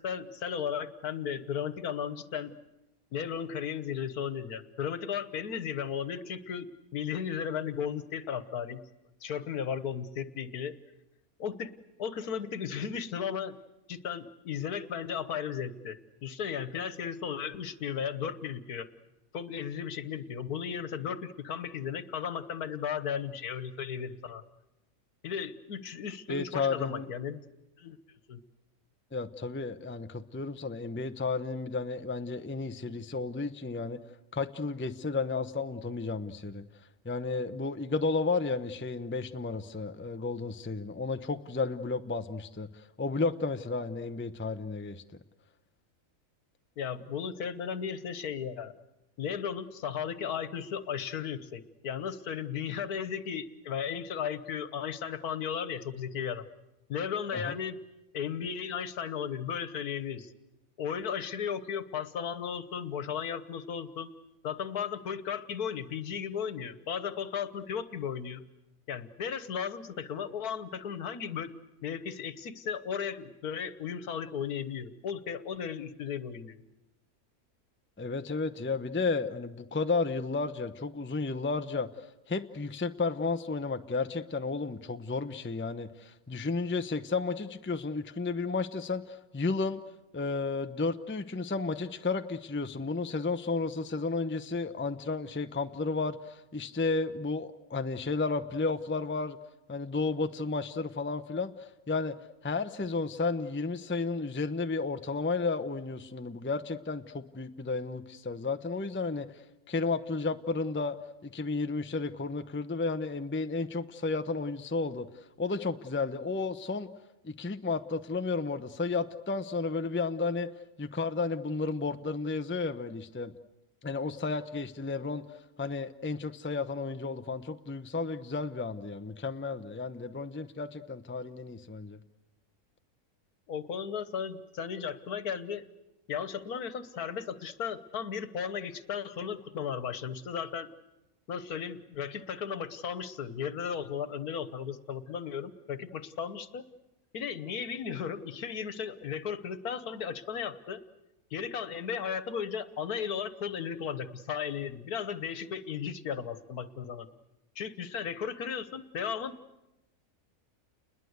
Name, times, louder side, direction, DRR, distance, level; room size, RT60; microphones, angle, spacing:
voice 1, 0.0-2.5 3.1-8.8 9.2-10.8 11.4-11.7 12.0-13.6 13.9-18.9 19.3-24.4 25.2-27.4 27.8-28.0 28.3-28.4 46.8-48.7 49.2-56.4 56.9-57.8 58.1-60.3 60.8-64.1 64.4-68.4 68.9-71.5 71.8-76.6 133.5-135.6 136.1-140.7 141.3-146.6 147.1-150.8 151.3-157.1 157.6-159.3, left 7 dB, 75° left, 13 dB, 1.6 m, -35 dB
voice 2, 26.3-27.1 29.1-34.0 34.3-36.6 37.0-45.0 57.3-57.6 78.0-81.9 82.3-89.8 90.1-99.4 99.7-102.1 102.4-111.0 111.2-116.9 117.2-120.5 120.8-123.3 123.8-125.2 125.6-132.0, left 3 dB, 10° left, 9 dB, 0.6 m, -32 dB
29.5 x 21.0 x 8.1 m, 0.94 s
omnidirectional pair, 1.6 m